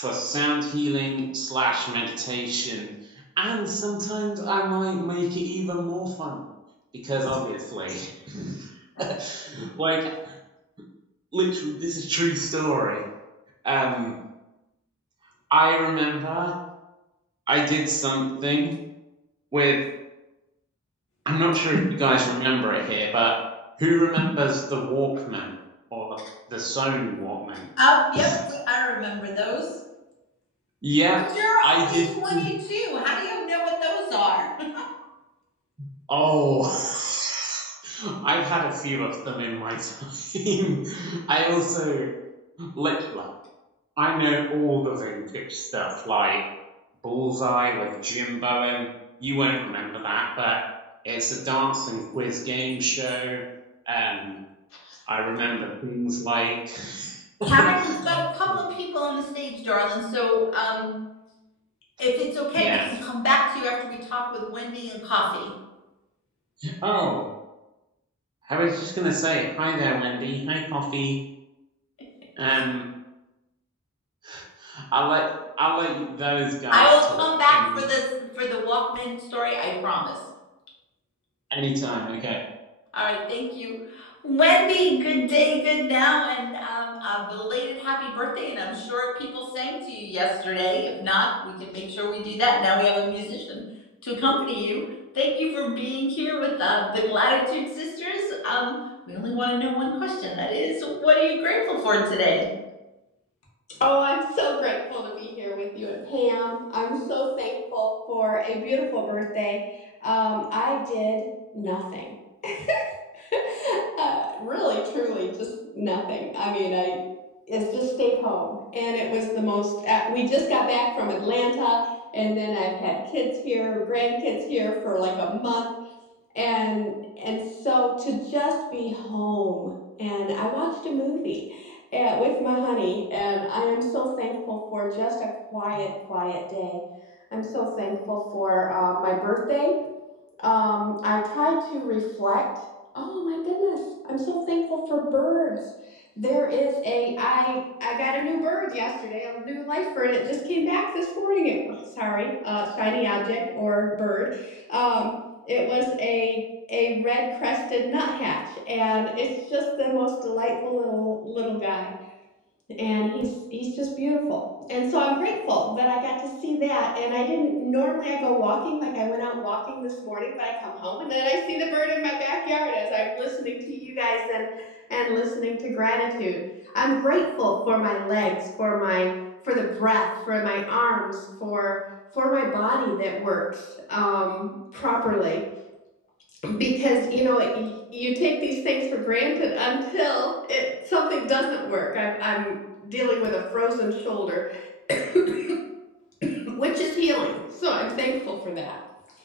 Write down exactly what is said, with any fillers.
for sound healing slash meditation, and sometimes I might make it even more fun, because obviously, like, literally, this is a true story. Um, I remember I did something with, I'm not sure if you guys remember it here, but who remembers the Walkman or the Sony Walkman? Um, yep, I remember those. Yeah, you're I did. twenty-two. How do you know what those are? Oh, I've had a few of them in my time. I also, like, I know all the vintage stuff, like Bullseye with Jim Bowen. You won't remember that, but it's a dance and quiz game show. Um, I remember things like. Cameron, we've got a couple of people on the stage, darling. So, um, if it's okay, yeah. we can come back to you after we talk with Wendy and Coffee. Oh, I was just gonna say hi there, Wendy. Hi, Coffee. Um, I'll let I'll let those guys. I will come back for this for the Walkman story. I promise. Anytime. Okay. All right. Thank you. Wendy, good day, good now, and um, a belated happy birthday, and I'm sure people sang to you yesterday. If not, we can make sure we do that. Now we have a musician to accompany you. Thank you for being here with uh, the Gratitude Sisters. Um, we only want to know one question, that is, what are you grateful for today? Oh, I'm so grateful to be here with you and Pam. I'm so thankful for a beautiful birthday. Um, I did nothing. uh, really, truly, just nothing. I mean, I it's just stayed home, and it was the most. Uh, we just got back from Atlanta, and then I've had kids here, grandkids here for like a month, and and so to just be home, and I watched a movie uh, with my honey, and I am so thankful for just a quiet, quiet day. I'm so thankful for uh, my birthday. Um, I tried to reflect. Oh my goodness, I'm so thankful for birds. There is a, I I got a new bird yesterday, a new life bird. It just came back this morning. It, oh, sorry, uh, shiny object or bird. Um, it was a a red-crested nuthatch, and it's just the most delightful little little guy. And he's he's just beautiful. And so I'm grateful that I got to see that. And I didn't, normally I go walking, like I went out walking this morning, but I come home and then I see the bird in my backyard as I'm listening to you guys and, and listening to gratitude. I'm grateful for my legs, for my for the breath, for my arms, for for my body that works um, properly. Because, you know, you take these things for granted until it something doesn't work. I'm, I'm dealing with a frozen shoulder, which is healing. So I'm thankful for that.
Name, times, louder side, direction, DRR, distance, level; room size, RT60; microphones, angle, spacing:
voice 1, 0.0-2.9 3.4-6.4 7.0-8.7 9.0-10.3 11.3-13.0 13.6-14.1 15.5-16.5 17.5-18.7 19.5-19.8 21.3-23.3 23.8-25.6 25.9-26.2 26.5-27.7 28.2-28.4 30.8-31.2 31.6-32.0 32.3-32.5 35.8-42.1 42.6-43.3 44.0-46.4 47.0-48.9 49.2-50.6 51.0-53.4 53.9-54.4 55.1-57.2 58.5-58.6 62.6-62.9 66.6-67.3 68.4-71.2 72.4-72.8 74.2-75.3 75.6-76.9 77.2-77.3 77.6-77.8 81.5-82.4, right 2 dB, 20° right, 0 dB, 0.3 m, -25 dB
voice 2, 27.8-29.7 31.3-34.8 54.8-55.0 57.4-60.9 62.0-65.5 76.7-80.2 82.9-93.6 94.0-94.8 95.1-98.8 99.1-102.5, left 1 dB, 85° left, -3 dB, 0.8 m, -24 dB
voice 3, 103.8-111.3 111.5-112.1 112.4-117.0 117.5-125.7 126.3-129.7 130.0-136.8 137.3-139.8 140.4-142.5 142.9-145.6 145.9-155.1 155.4-156.4 156.7-161.9 162.7-176.4 176.7-179.1 179.4-181.8 182.1-185.4 186.4-192.6 192.8-195.6 196.2-198.8, equal, 35° left, -2 dB, 0.6 m, -25 dB
2.3 x 2.0 x 3.5 m, 0.99 s
head